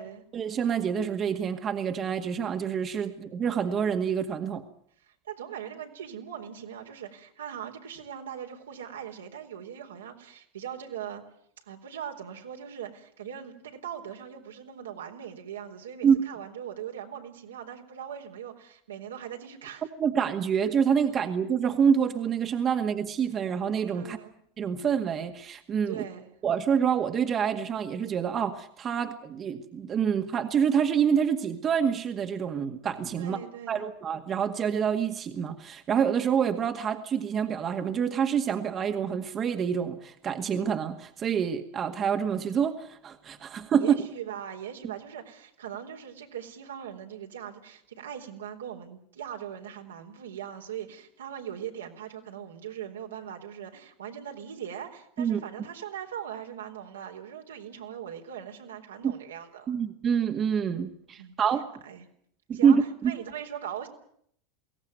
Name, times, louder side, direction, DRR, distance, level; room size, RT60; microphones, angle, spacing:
voice 1, 0.3-4.6 16.0-16.2 20.0-24.2 24.6-26.0 26.4-33.4 33.7-44.0 55.2-55.4 59.0-59.1 59.7-61.6 62.5-63.2, right 7 dB, 35° right, 5 dB, 2.0 m, -27 dB
voice 2, 5.1-11.2 11.7-19.9 23.9-24.3 25.9-26.3 33.2-33.9 43.8-59.8 61.2-61.3 61.8-62.1 62.5-62.8 63.0-63.9, right 9 dB, 85° right, 2 dB, 4.0 m, -40 dB
22.5 x 17.5 x 9.2 m, 0.66 s
hypercardioid pair, 95°, 0 cm